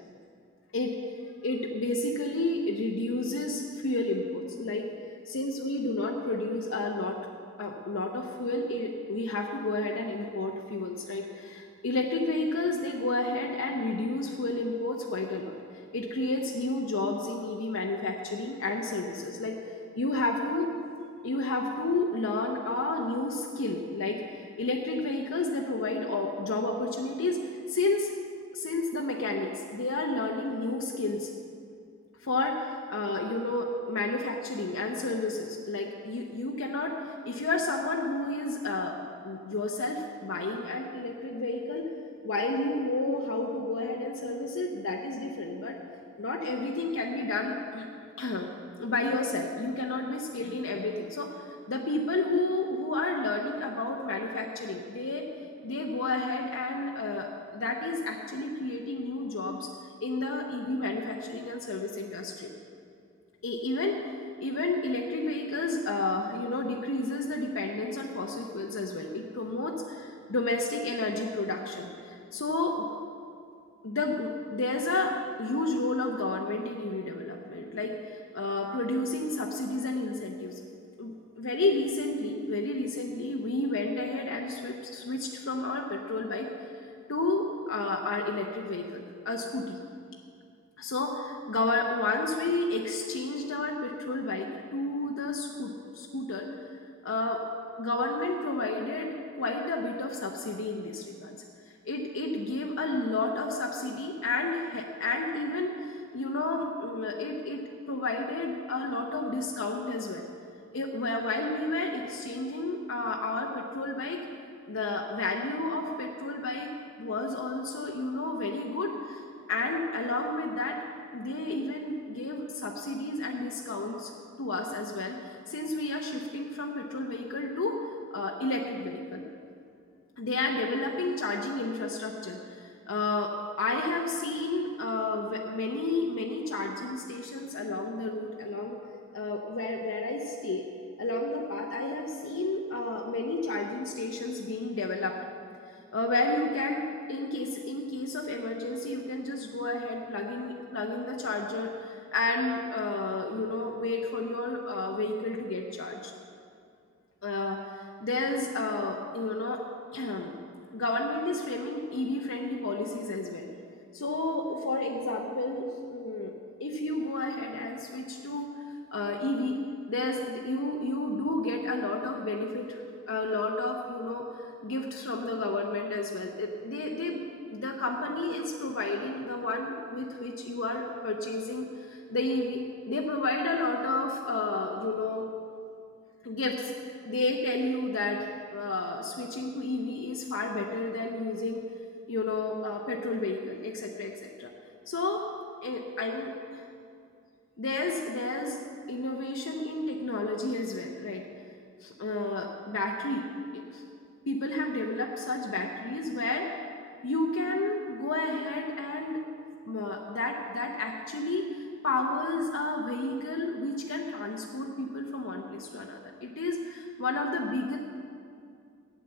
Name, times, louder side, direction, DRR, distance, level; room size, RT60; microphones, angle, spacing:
voice 1, 1.4-4.9 5.3-7.2 7.6-19.6 20.0-20.7 21.2-27.4 27.7-28.1 28.5-31.3 32.2-38.9 39.2-41.9 42.2-45.8 46.2-47.9 48.2-48.5 48.8-55.3 55.6-59.7 60.0-62.5 63.4-64.0 64.4-72.9 73.8-80.6 81.0-86.7 87.1-89.8 90.8-96.5 97.0-97.4 97.8-101.4 101.9-110.3 110.7-114.2 114.7-119.2 119.5-120.8 121.1-124.1 124.4-127.8 128.1-129.3 130.2-133.3 133.6-138.8 139.1-140.6 141.0-145.2 145.9-156.1 157.2-157.6 158.0-159.6 159.9-160.3 160.7-163.5 163.9-166.3 166.6-168.5 168.9-169.6 169.9-177.2 177.5-182.6 182.9-185.3 186.2-186.7 187.0-191.6 192.1-194.5 194.9-195.2 195.6-196.6 197.6-198.6 198.9-201.2 201.8-203.2 203.5-203.8 204.3-206.5 207.0-209.2 209.7-217.8, left 2 dB, 85° left, 1 dB, 0.8 m, -31 dB
9.0 x 8.3 x 7.6 m, 2.3 s
head